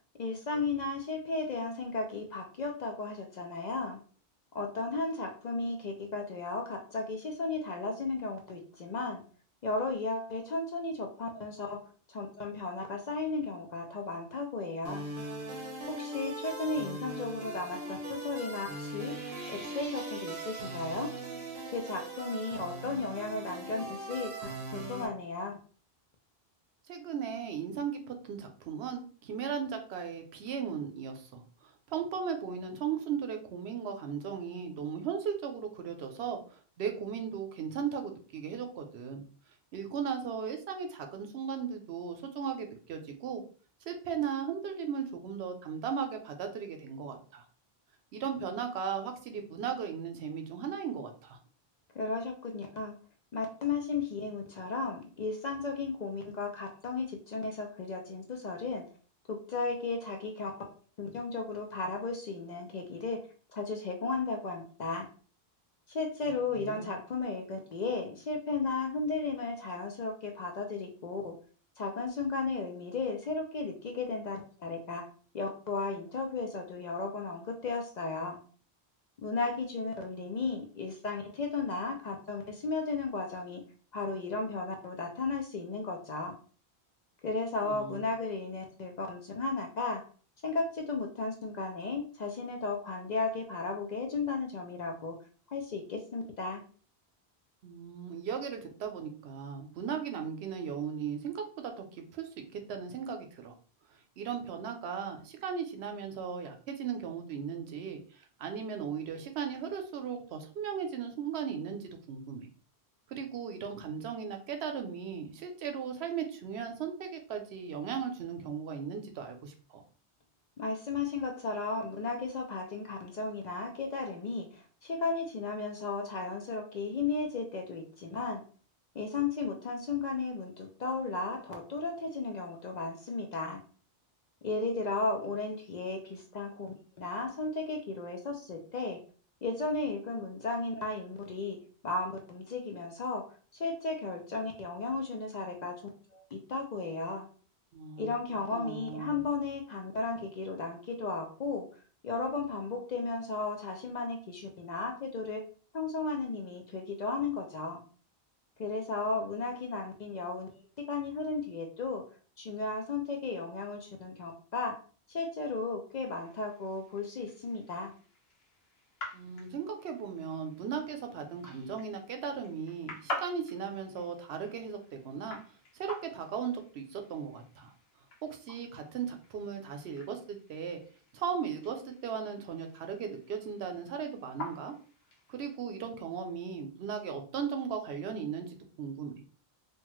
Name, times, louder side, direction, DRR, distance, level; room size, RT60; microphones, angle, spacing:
voice 1, 0.2-4.0 4.5-9.2 9.6-11.8 12.1-15.0 15.9-19.1 19.5-21.1 21.7-25.5 51.9-52.9 53.3-58.8 59.3-60.7 61.0-63.2 63.5-65.1 65.9-71.3 71.8-75.1 75.3-78.4 79.2-83.6 83.9-86.3 87.2-90.0 90.4-95.2 95.5-96.6 120.6-128.4 128.9-133.6 134.4-139.0 139.4-141.6 141.8-143.3 143.5-145.8 146.1-147.3 148.0-151.7 152.0-155.4 155.7-157.8 158.6-160.5 160.9-162.0 162.4-164.8 165.1-167.9, left 3 dB, 55° left, 2 dB, 0.5 m, -34 dB
sound 1, 14.8-25.1, right 2 dB, 60° right, 0.9 m, -40 dB
voice 2, 26.9-39.2 39.7-43.4 43.9-47.4 48.1-51.4 66.5-66.9 87.6-88.0 97.6-103.5 104.2-112.5 113.1-119.8 147.7-148.1 148.5-149.2 169.1-175.4 175.7-177.7 178.2-180.8 181.1-184.7 185.3-189.2, right 7 dB, 85° right, 5 dB, 0.9 m, -37 dB
sound 2, 166.0-185.6, left 1 dB, 75° left, 1.0 m, -48 dB
2.9 x 2.2 x 3.0 m, 0.41 s
omnidirectional pair, 1.1 m